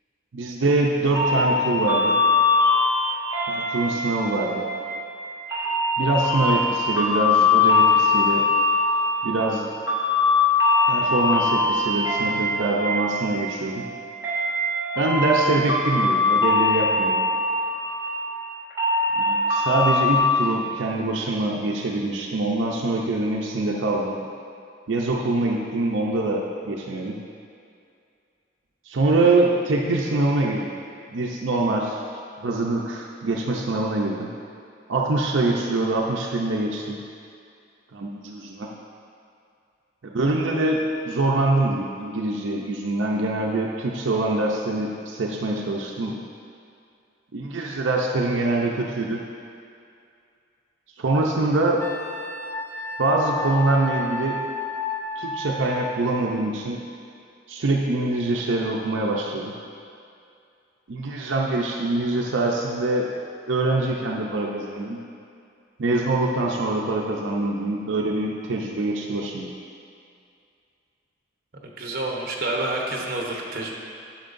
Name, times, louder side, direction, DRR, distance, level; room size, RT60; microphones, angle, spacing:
voice 1, 0.3-2.2 3.5-4.6 6.0-8.4 9.2-9.7 10.9-13.8 15.0-17.2 19.2-24.2 24.9-27.2 28.9-30.7 31.1-32.0 32.4-34.3 34.9-37.0 37.9-38.7 40.0-40.8 41.0-46.2 47.3-49.2 51.0-51.8 53.0-54.4 55.2-56.8 57.5-59.5 60.9-63.1 63.5-65.0 65.8-69.6, right 2 dB, 85° right, -1 dB, 0.6 m, -24 dB
sound 1, 1.1-20.2, left 3 dB, 15° right, 1.4 m, -22 dB
Wind instrument woodwind instrument, 51.8-56.0, left 3 dB, 10° left, 0.4 m, -32 dB
voice 2, 71.6-73.7, right 2 dB, 50° right, -1 dB, 0.9 m, -28 dB
9.0 x 7.3 x 2.6 m, 2.4 s
head